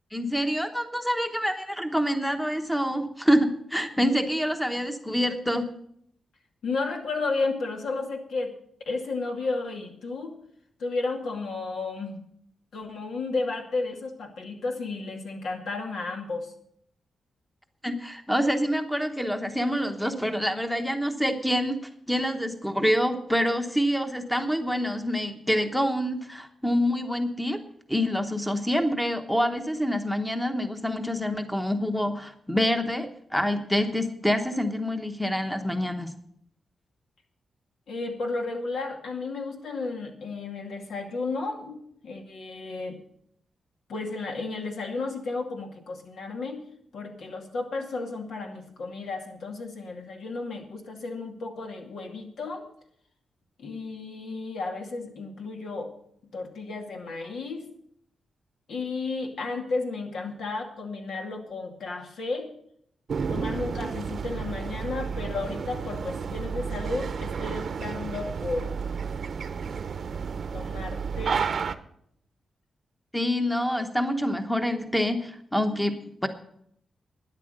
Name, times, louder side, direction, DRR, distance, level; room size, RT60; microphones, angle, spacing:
voice 1, 0.1-5.7 17.8-27.6 27.9-36.1 73.1-76.3, equal, 5° left, 6 dB, 1.0 m, -26 dB
voice 2, 6.6-8.5 8.9-10.3 10.8-12.2 12.7-16.5 37.9-41.8 42.0-43.0 43.9-46.6 46.9-52.6 53.6-55.9 56.3-57.7 58.7-62.5 63.3-68.7 70.5-71.5, left 3 dB, 80° left, 2 dB, 2.4 m, -33 dB
sound 1, 63.1-71.7, right 6 dB, 60° right, 0.8 m, -31 dB
12.5 x 9.8 x 6.6 m, 0.70 s
wide cardioid pair, 115°, 0 cm